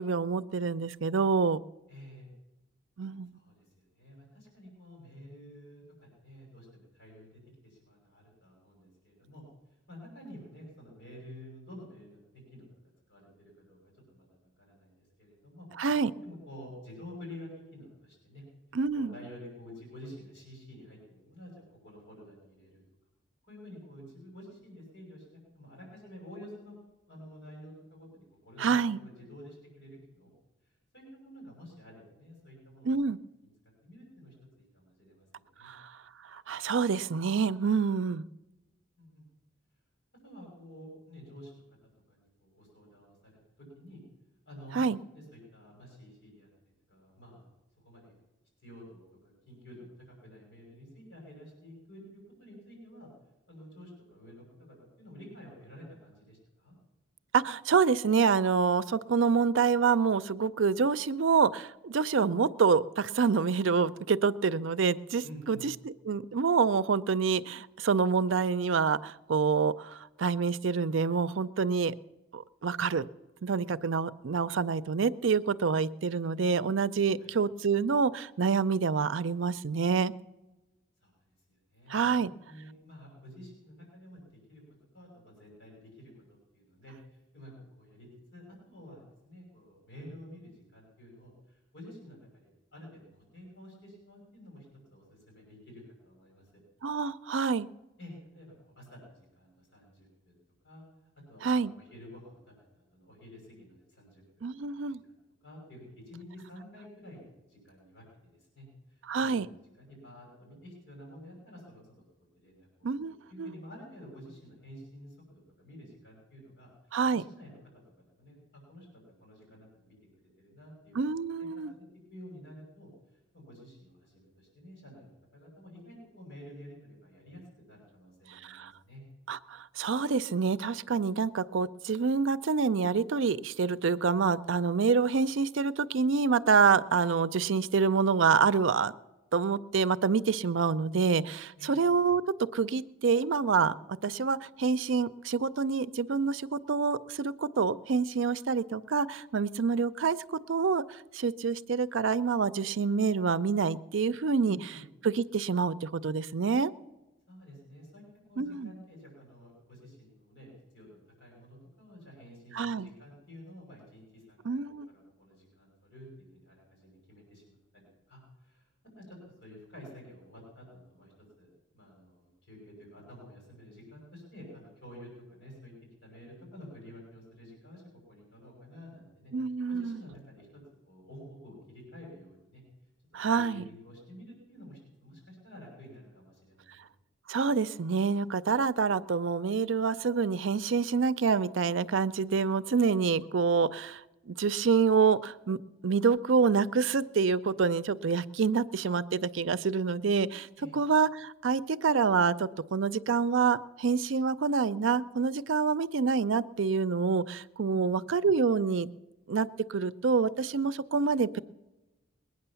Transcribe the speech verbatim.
ふ思ってるんですけど。うん。そうですよね。ま、確かにこうメールとかでね、どうしても大量に出てきてしまうのはあるとは思うんですけれども、ま、中にはね、そのメールのどのメールのね、機能が使われているかどうかちょっとまだわからないですけれども、はい。でもこう自動取り分け機能としてね、こううん。内容にこうじご自身が シーシー に入っているものは、じゃあここのフォルダに入れるとか、こういう風にこう自分ご自身で整理をしなくても、あらかじめおおよそのあの内容とかごとにこうフォルダ分はい。けを自動でしてくれる機能、そういったものがもしあればね、そういったものを積極うん。的に使ってみるっていうのも一ついいかもしれませんね。あ、そうですね。うんうん。うんうん。あとはこう、ね、上司の方とかにこうご相談をされた時に、あの、はい。もしね、そういった、ま、シーシー であったりとか、まあ、そこまで必要度とか緊急度の高くないメールについては減らしていくっていうことについては、あの、上司とか上の方々っていうのも理解は得られた感じでしたか？あ、そうですね。あの、そこの問題はもうすごく上司も上司はもっとたくさんのメールを受け取ってるので、じうんうん。しご自身もほんとにその問題にはこう対面してるんで、もうほんとに「分かる。とにかくなお直さないとね」っていうことは言ってるので、同じ共通の悩みではありますね。そうですよね。ま、はい。ほんとに、まあ、ご自身の中でもできることと、あと、ま、全体でできることっていうのをね、うまくこうやりつつ、あとはですね、こうメールを見る時間っていうのを、ご自身の中である程度固定化をしてしまうっていうのも一つお勧めできるかと思います。ああ、はい。ええ、例えばこう朝の時間のさんじゅっぷんとか、あとは、ま、はい。お昼ご飯を食べた後のお昼過ぎのさんじゅっぷんうの時間ん。とかっていう風にいちにちさんかいくらいの時間に分けてですね、ご自はい。身の時間にバーっと見て必要なものであったら、その都度そこで連絡をうするっていう風に、ん。ま、ある程度ご自身の返信速度とか見る時間っていうのが、ま、はい。社内の方とかでもね、あ、この人だったらこの時間だったら見てくれてるなっていうう風に固定化されん。ていくようになると、ま、ご自身をはじめとしてね、社内の方々も意外とこうメールのやり取りがやりやすくなる可能性もありますね。あ、そうですね。確かになんかこう自分が常にやり取りしてるというか、まあ、あの、メールを返信してる時に、また、あの、受信してるものがあるわと思ってまた見てしまうので、それええ。をちょっと区切って、今は私は返信仕事に自分の仕事をすることを返信をしたりとか、ま、見積もりを返すことを集中してるから、今は受信メールは見ないっていう風にうんうん。区切ってしまうっていうことですね。そうですね。そういったこう時間うん。で、じゃ、あの、ご自身のね、必要度の高いものとかを、じゃ、返信する時はい。間っていうのを、ま、いちにちさんかいここうん。からここの時間取るっていう風にあらかじめ決めてしまったりとか、あとはちょっとそういう深い作業終わった後の、ま、一つ、まあ、あの、休憩というか頭を休める時間として、あの、共有とかね、そういってきたメールとかの振り分けをする時間を、じゃ、ここに取ろうかななんてね、うご自身のん。中で一つこうオンオフを切り替えるようにね、ちょっとスケジューリはい。ングをしてみるっていうのも一つもしかしたら楽になるかもしれません。そうですね。なんかダラダラともうメールはすぐに返信しなきゃみたいな感じで、もう常にこう受信をん未読を無くすっていうことにちょっと躍起になってしまってた気がするので、ええ。そこは相手からはちょっとこの時間は返信は来ないな、この時間は見てないなっていうのをこう分かるようになってくると、私もそこまでぺ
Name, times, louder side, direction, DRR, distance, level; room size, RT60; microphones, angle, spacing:
voice 1, 0.0-1.6 3.0-3.4 15.8-16.1 18.7-19.1 28.6-29.0 32.9-33.2 35.6-35.9 36.3-38.3 44.7-45.0 57.3-65.7 66.1-71.9 72.3-73.0 73.4-80.1 81.9-82.3 96.8-97.7 101.4-101.7 104.4-105.0 109.1-109.5 112.8-113.5 116.9-117.2 120.9-121.7 128.3-128.7 129.3-138.9 139.3-142.2 142.5-154.6 155.0-156.7 158.4-158.7 162.5-162.9 164.5-164.9 179.3-180.0 183.1-183.6 187.3-194.0 194.3-195.6 195.8-200.5 200.7-208.9 209.3-211.4, right 5 dB, 80° right, 15 dB, 0.5 m, -27 dB
voice 2, 1.9-2.3 3.3-3.6 3.9-9.4 9.9-12.7 13.1-15.7 16.2-18.4 18.9-22.8 23.5-30.3 30.6-32.9 33.8-35.7 39.0-39.2 40.2-41.6 42.1-44.0 44.5-44.9 45.1-46.5 46.9-47.5 47.8-48.2 48.6-53.1 53.5-56.7 65.2-65.6 77.2-77.3 81.0-84.2 84.5-84.6 84.9-86.1 86.5-93.1 93.3-94.7 94.9-96.5 98.0-100.3 100.6-100.8 101.3-104.5 104.9-105.2 105.4-109.5 109.8-112.0 112.3-117.6 118.1-120.0 120.4-121.1 121.4-121.5 122.1-122.9 123.3-129.0 141.6-141.8 154.5-154.8 157.3-168.7 168.9-175.7 176.0-177.8 178.1-179.3 179.7-180.6 180.9-182.6 183.1-186.9 200.6-200.8 207.7-208.0, equal, 60° left, -1 dB, 6.0 m, -50 dB
21.0 x 9.4 x 7.0 m, 1.1 s
head